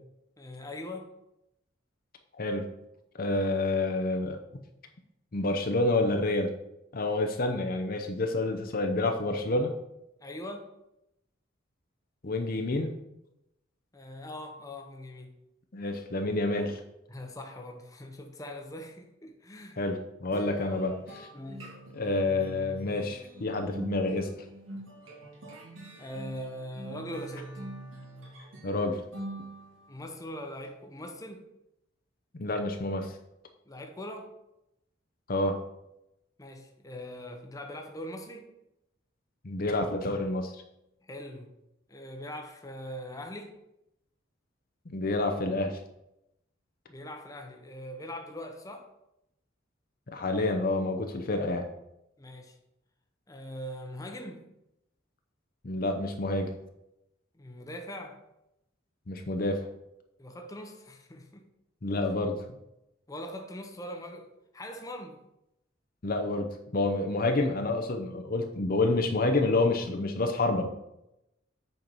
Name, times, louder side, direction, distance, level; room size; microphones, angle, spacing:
voice 1, 0.4-1.1 10.2-10.7 13.9-15.4 17.1-19.8 20.6-20.8 21.3-21.8 26.0-27.5 29.9-31.5 33.7-34.3 36.4-38.5 41.0-41.5 41.9-43.5 46.9-48.9 52.2-52.6 53.3-54.5 57.3-58.2 60.2-61.4 63.1-65.2, left 1 dB, 15° left, 0.9 m, -41 dB
voice 2, 2.3-2.6 3.2-4.4 5.3-6.5 6.9-9.7 12.2-12.9 15.7-16.8 19.8-21.0 22.0-24.3 28.6-29.0 32.3-33.1 35.3-35.6 39.4-40.6 44.9-45.8 50.1-51.7 55.6-56.5 59.1-59.7 61.8-62.4 66.0-70.7, left 2 dB, 50° left, 0.7 m, -28 dB
sound 1, 20.3-30.0, right 1 dB, 85° right, 2.1 m, -44 dB
7.9 x 4.6 x 5.3 m
head